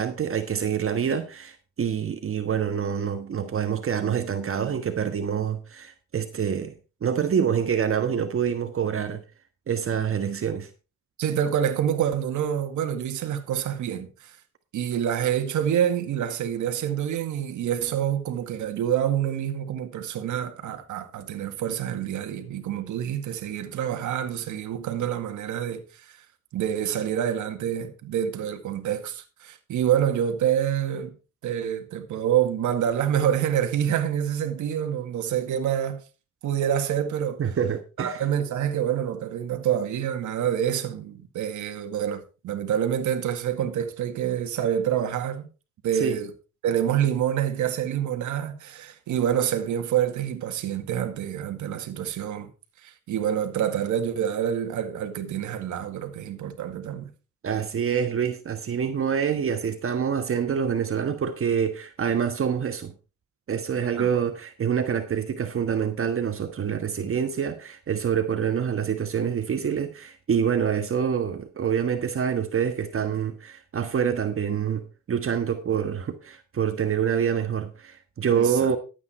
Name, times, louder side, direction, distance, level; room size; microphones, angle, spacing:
voice 1, 0.0-6.7 7.0-9.2 9.7-10.7 37.4-38.2 46.0-46.2 57.4-62.9 63.5-78.8, right 7 dB, 45° right, 1.4 m, -26 dB
voice 2, 11.2-14.4 14.7-26.2 26.5-31.1 31.4-36.0 36.4-37.4 38.0-45.5 45.8-46.3 46.6-52.5 52.8-57.1 64.0-64.2 78.3-78.6, right 9 dB, 75° right, 1.9 m, -27 dB
12.5 x 8.5 x 4.3 m
cardioid pair, 90°, 30 cm